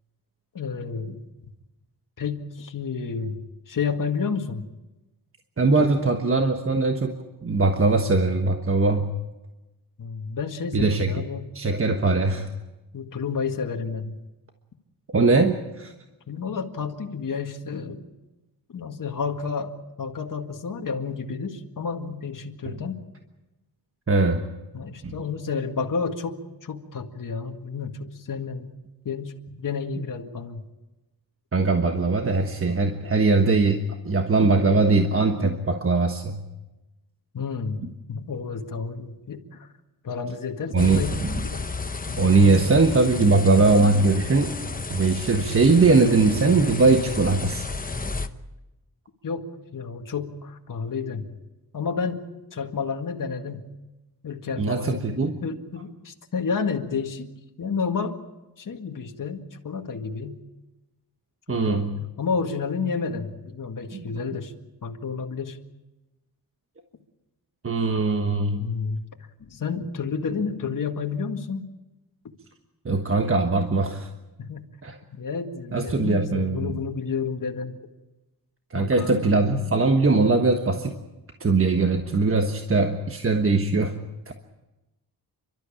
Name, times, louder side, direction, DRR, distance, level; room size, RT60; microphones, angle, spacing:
voice 1, 0.5-1.2 2.2-4.7 5.8-6.0 10.0-11.5 12.9-14.1 16.3-18.0 18.7-23.0 24.7-28.7 29.1-30.6 37.3-39.7 40.0-41.2 41.4-41.6 42.1-42.7 49.2-49.5 49.7-51.3 51.7-53.6 54.2-57.3 57.6-58.2 58.6-60.4 61.5-61.8 62.2-64.5 64.8-65.6 68.6-69.0 69.4-71.7 72.2-72.3 74.4-74.7 75.1-77.7 78.7-79.4, left 5 dB, 50° left, 4 dB, 2.0 m, -30 dB
voice 2, 5.6-7.2 7.4-9.1 10.7-11.2 11.5-12.5 15.1-15.9 22.6-22.7 24.1-24.4 25.0-25.1 31.5-36.4 40.7-41.4 42.2-44.5 44.9-47.7 54.6-55.4 61.5-62.0 63.9-64.0 67.6-68.6 72.8-74.1 74.8-75.0 75.7-76.7 78.7-81.0 81.4-83.9 84.3-84.4, right 3 dB, 30° right, 5 dB, 1.3 m, -21 dB
Thunder Storm, 40.8-48.3, left 3 dB, 20° left, 1.0 m, -32 dB
30.0 x 12.5 x 8.6 m, 1.0 s
wide cardioid pair, 125°, 40 cm